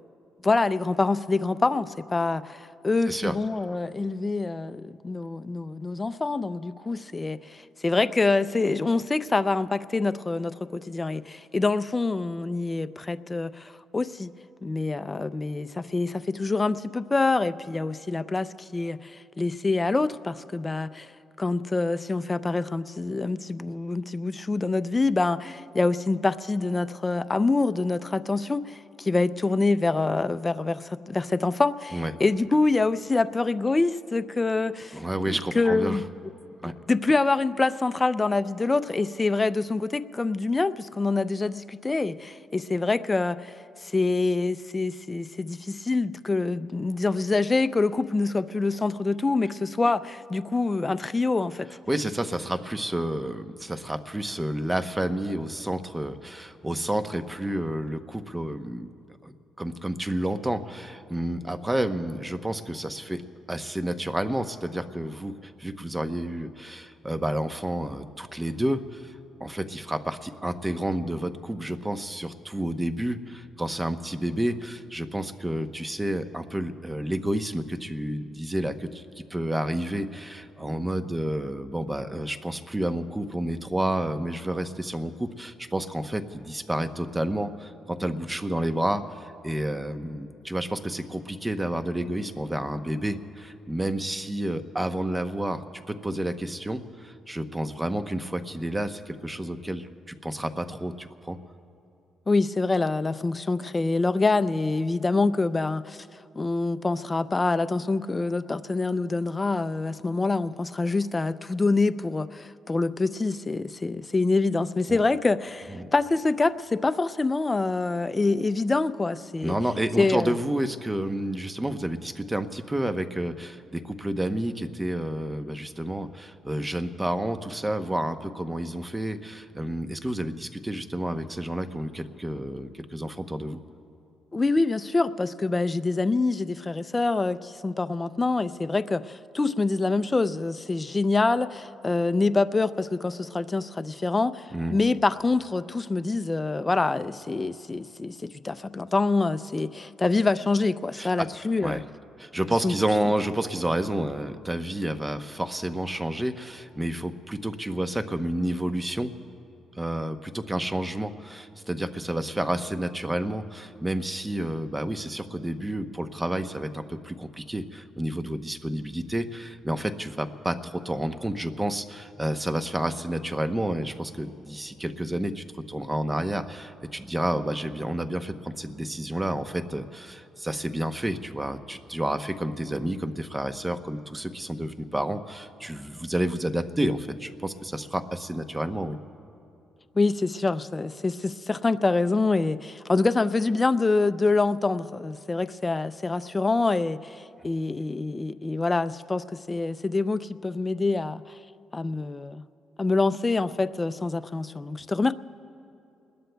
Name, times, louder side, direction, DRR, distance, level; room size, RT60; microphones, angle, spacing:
voice 1, 0.4-14.3 14.6-21.1 21.4-35.0 35.2-36.0 36.6-43.5 43.8-51.7 102.3-106.1 106.4-119.6 120.0-120.3 134.3-144.4 144.7-151.8 152.6-152.7 190.0-201.2 201.7-202.4 202.8-205.1, left 3 dB, 25° left, 12 dB, 0.5 m, -26 dB
voice 2, 34.9-36.0 36.6-36.7 51.9-58.9 59.2-63.2 63.5-69.1 69.4-101.4 114.9-115.0 115.7-115.9 119.4-133.6 144.5-144.8 150.9-151.3 151.6-151.8 152.2-159.1 159.7-189.0, right 1 dB, 10° right, 8 dB, 0.9 m, -30 dB
28.5 x 20.5 x 2.3 m, 2.6 s
cardioid pair, 90°, 0 cm